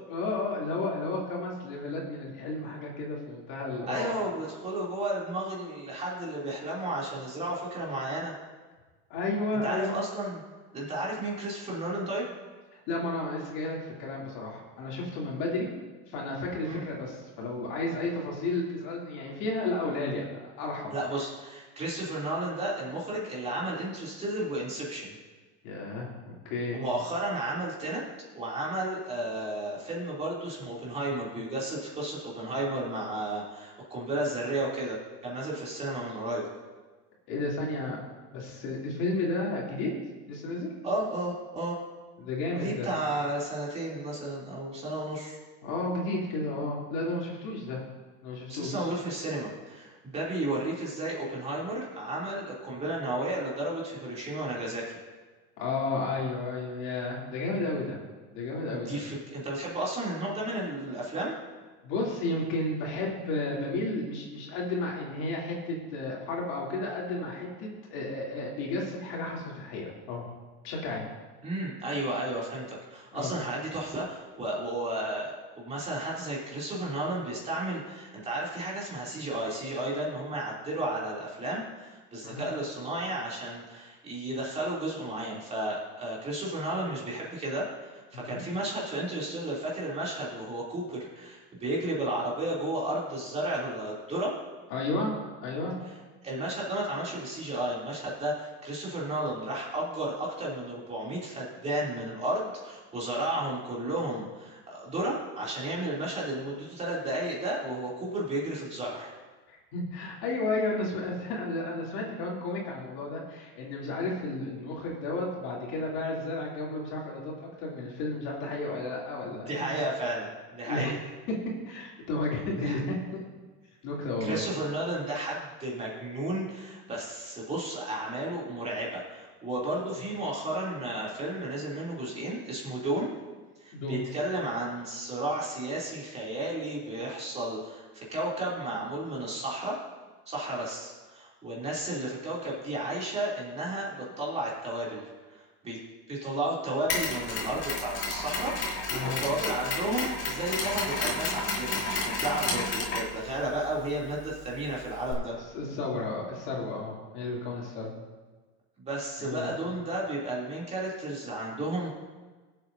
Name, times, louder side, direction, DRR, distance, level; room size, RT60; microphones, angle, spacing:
voice 1, 0.1-4.1 9.1-10.0 12.7-15.7 16.1-21.0 25.6-26.8 37.3-38.0 38.3-39.9 40.3-40.7 42.2-42.9 45.6-47.8 48.2-48.7 55.6-58.0 58.3-59.0 61.8-70.3 70.6-71.0 73.1-73.3 82.2-82.5 88.1-88.4 94.7-95.1 95.4-95.7 109.5-119.7 120.6-120.9 121.3-121.4 121.7-123.2 123.8-124.4 133.7-134.0 148.9-149.2 155.5-157.9 159.2-159.5, left 2 dB, 60° left, -3 dB, 3.0 m, -32 dB
voice 2, 3.8-8.3 9.6-10.4 10.7-12.3 16.6-16.8 20.9-25.2 26.7-28.0 28.4-36.4 40.8-41.8 42.5-45.4 48.5-55.0 58.7-61.3 71.4-94.3 96.2-109.1 119.5-120.9 122.6-122.8 124.2-133.1 133.6-139.8 140.3-145.8 146.1-148.5 149.0-155.3 158.8-161.9, right 1 dB, 20° right, -5 dB, 3.0 m, -33 dB
Mechanisms, 146.9-155.1, left 3 dB, 35° left, 2.6 m, -32 dB
21.5 x 7.9 x 2.7 m, 1.3 s
supercardioid pair, 140°, 31 cm